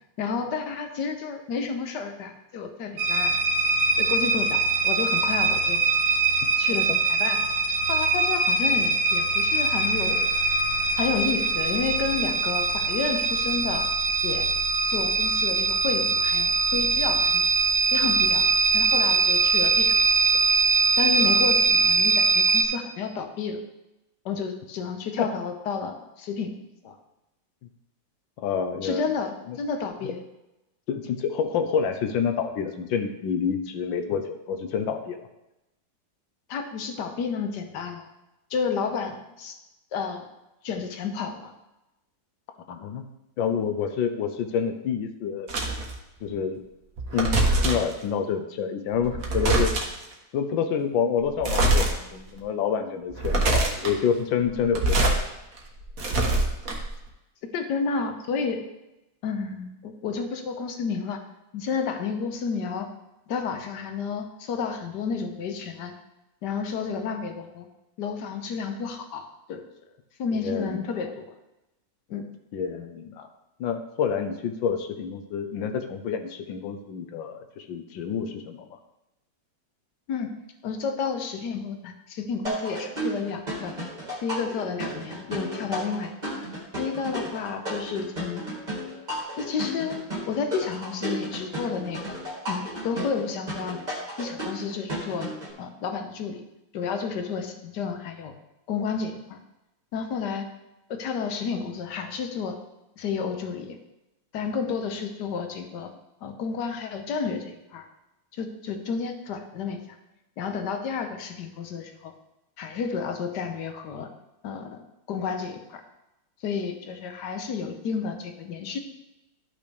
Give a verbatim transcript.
然后大家其实就是没什么事儿干，就在里边儿呃勾心斗角，我就很快我就去了总裁办。后来发现好像也也不是很有很有意思，因为跟两个法院出身的姐做公司的这个会务还有会议纪要管理也很无聊。然后后来我就去了地产公司，但是没过几年就感觉公司好像要倒闭了，我就只能去跳槽到了食品公司了，呃，是真的真的倒闭了。这这这后后后来是真的倒闭了，是吗？就你你离职没多久，我是真倒闭了。它不是倒闭那么简单了，就是老板呃卷着钱跑了。啊，然后我我是我是真的第一次，就是亲亲耳听到这种事儿。以前不不都是不不都是网网络上网这种什么老板卷的钱，我就是真真的不知道。是真的啊，所以嗯，我我就不说公司名了。你现在打那个公司名，你在网上还能搜到很多那种维权，然后说这个烂尾楼楼房质量不好，就是负面新闻特别多。嗯，也明白。那后来你去做食品公司，你能再重复一下你食品公司你的就是职务是什么吗？嗯，我做到了食品公司，食品公司也是去了两个，第一个做了两年，又跳到另外一个。第一个的话就是嗯，其实我在地产公司也是做的那个，嗯，跟会务相关的。地产公司就是做呃老板的助理，主要就是做行政还有公关这一块儿。那后来我跳到食品公司，还是做 C E O 助理，但更多的是做这个呃公关还有战略这一块儿，就就中间转了那么一下。然后等到第二个食品公司的时候，还是主要做战略和呃公关这一块儿，所以就是还是有一定的这个延续。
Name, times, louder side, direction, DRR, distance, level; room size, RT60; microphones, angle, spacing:
voice 1, 0.2-3.3 4.0-5.8 6.6-7.4 7.9-10.3 11.0-13.9 14.2-14.5 14.9-17.4 17.9-18.5 18.7-20.3 21.0-23.6 24.2-26.5 26.8-27.0 28.8-30.2 36.5-38.1 38.5-39.6 39.9-40.3 40.6-41.5 57.5-58.7 59.2-61.2 61.5-62.9 63.3-65.9 66.4-67.7 68.0-69.6 70.2-71.3 72.1-72.2 80.1-80.3 80.6-83.8 84.2-86.1 86.8-88.4 89.4-92.2 92.5-93.8 94.2-95.3 95.6-96.4 96.7-98.3 98.7-99.4 99.9-100.4 100.9-102.6 103.0-103.8 104.3-105.9 106.2-107.8 108.3-110.0 110.4-112.1 112.6-114.1 114.4-114.8 115.1-115.8 116.4-118.8, left 5 dB, 65° left, 6 dB, 1.5 m, -31 dB
sound 1, 3.0-22.6, right 4 dB, 75° right, 2.0 m, -22 dB
voice 2, 28.4-29.2 29.5-29.6 30.0-30.1 30.9-35.3 42.7-43.0 43.4-45.5 46.2-46.6 47.1-47.3 47.6-49.7 50.3-55.2 70.3-70.8 72.5-73.3 73.6-78.7, left 7 dB, 85° left, 6 dB, 1.6 m, -28 dB
sound 2, 45.5-45.9 47.0-47.9 49.0-50.0 51.4-51.9 52.4-52.5 53.1-53.9 54.6-55.2 55.6-57.0, right 2 dB, 50° right, 1.7 m, -23 dB
sound 3, 82.4-95.5, right 1 dB, 25° right, 2.1 m, -34 dB
12.5 x 5.9 x 3.4 m, 0.94 s
omnidirectional pair, 2.0 m